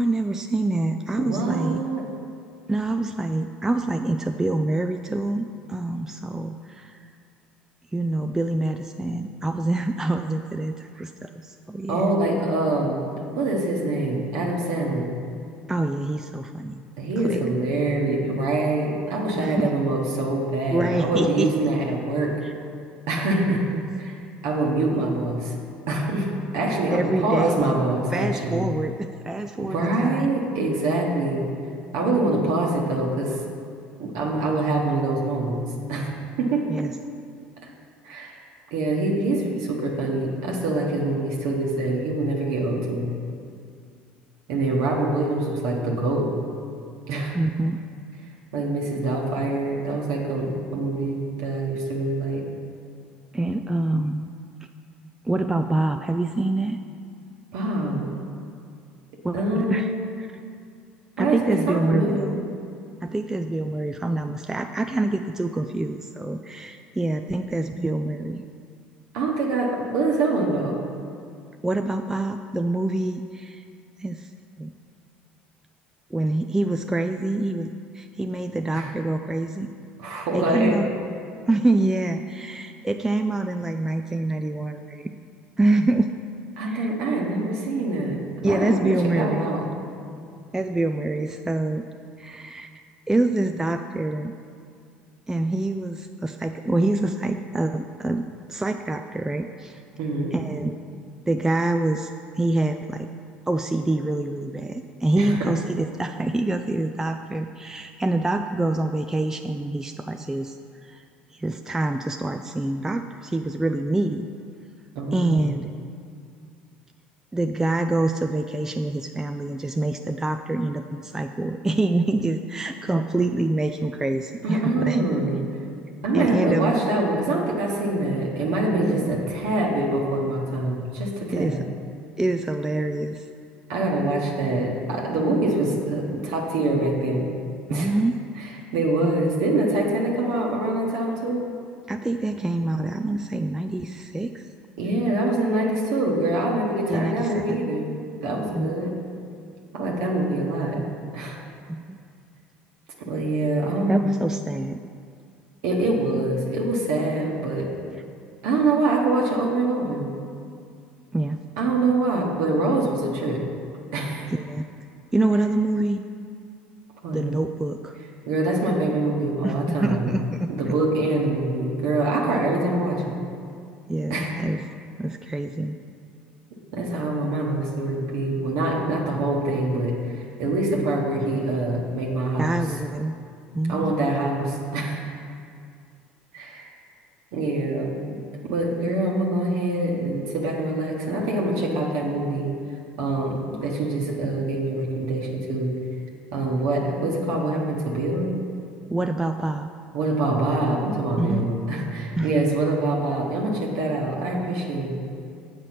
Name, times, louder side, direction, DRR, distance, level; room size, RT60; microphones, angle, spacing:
voice 1, 0.0-1.8 2.7-7.1 7.9-12.1 15.7-16.8 17.2-17.4 19.4-19.6 20.7-21.7 22.4-22.5 23.7-23.9 26.9-27.8 28.1-30.3 36.7-36.9 47.3-47.8 53.3-54.3 55.2-56.8 59.2-59.9 60.2-60.3 61.2-62.4 63.0-68.4 71.6-73.6 74.0-74.3 74.6-74.7 76.1-79.7 80.3-80.9 81.5-85.1 85.6-86.1 86.7-86.9 88.4-89.5 90.5-91.8 92.2-92.7 93.1-94.3 95.3-98.2 98.5-99.8 100.3-100.8 101.3-102.1 102.4-103.1 103.5-111.0 111.3-114.3 115.1-115.7 117.3-125.1 126.1-126.7 128.8-129.1 131.3-131.6 132.2-133.3 137.7-138.2 141.9-144.5 146.9-147.6 148.6-148.9 151.7-152.0 153.9-154.8 161.1-161.4 164.3-164.7 165.1-166.0 167.1-168.0 169.4-170.5 172.3-172.4 173.9-174.6 175.0-175.8 182.4-183.2 183.5-183.9 198.9-199.7 201.2-201.5 202.2-202.4, right 2 dB, 10° right, 6 dB, 0.3 m, -26 dB
voice 2, 1.2-2.0 11.9-15.1 17.0-22.3 23.1-23.6 24.0-25.5 25.9-26.3 26.5-28.6 29.6-31.4 31.9-33.4 34.0-35.6 35.9-36.6 38.0-38.4 38.7-43.1 44.5-46.3 47.1-47.3 48.5-52.4 57.5-58.1 59.3-59.9 61.2-62.3 69.1-70.8 78.7-78.9 80.0-80.8 86.6-89.7 100.0-100.4 105.2-105.5 114.9-115.5 124.4-125.4 126.0-131.6 133.7-137.3 137.7-137.9 138.7-141.4 144.8-147.9 148.2-148.9 149.7-150.8 151.1-151.4 153.0-154.1 155.6-157.7 158.4-160.1 161.6-163.4 163.9-164.3 167.0-167.3 168.3-170.1 170.5-173.2 174.1-174.3 176.7-182.6 183.7-185.2 186.3-186.7 187.3-188.0 188.4-192.5 193.0-195.8 196.3-198.3 199.9-205.0, right 2 dB, 70° right, -2 dB, 1.2 m, -25 dB
7.5 x 5.1 x 5.8 m, 2.3 s
hypercardioid pair, 65°, 5 cm